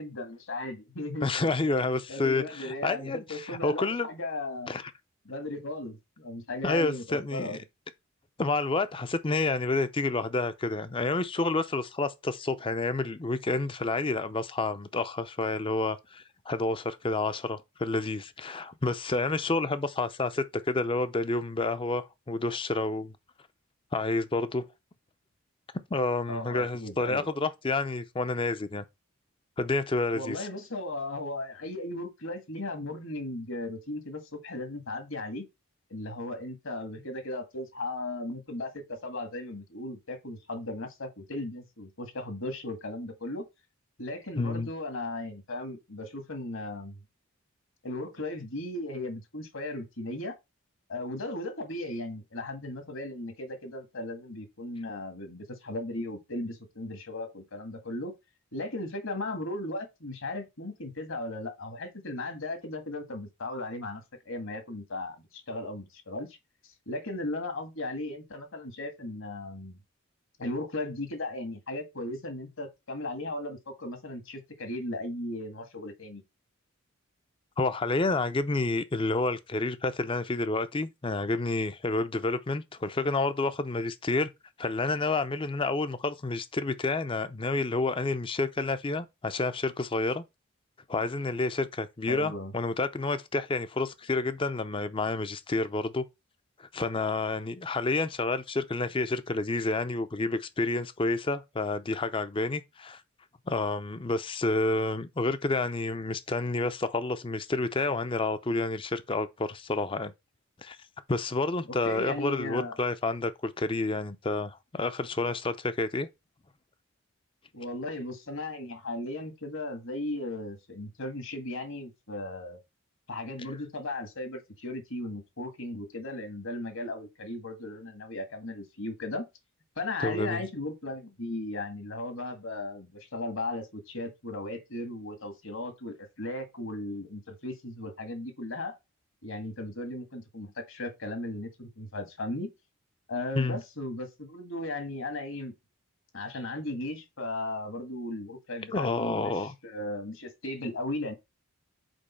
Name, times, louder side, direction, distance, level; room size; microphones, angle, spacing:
voice 1, 0.0-1.5 2.1-4.7 5.3-7.6 26.3-27.3 30.1-35.5 35.9-43.4 44.0-47.0 47.8-50.4 50.9-58.2 58.5-66.4 66.9-69.8 70.4-76.2 92.1-92.5 111.7-112.8 117.5-122.6 123.1-129.3 129.8-138.7 139.2-142.5 143.1-145.5 146.1-151.1, left 2 dB, 65° left, 1.7 m, -36 dB
voice 2, 1.2-4.1 4.7-4.8 6.6-7.6 8.4-23.2 23.9-24.7 25.9-28.8 29.6-30.5 44.4-44.7 77.6-84.3 84.6-90.2 90.9-96.0 96.7-103.0 103.5-110.1 110.6-110.8 111.1-116.1 130.0-130.4 143.3-143.6 148.7-149.5, left 3 dB, 25° left, 0.5 m, -29 dB
5.3 x 4.5 x 5.6 m
head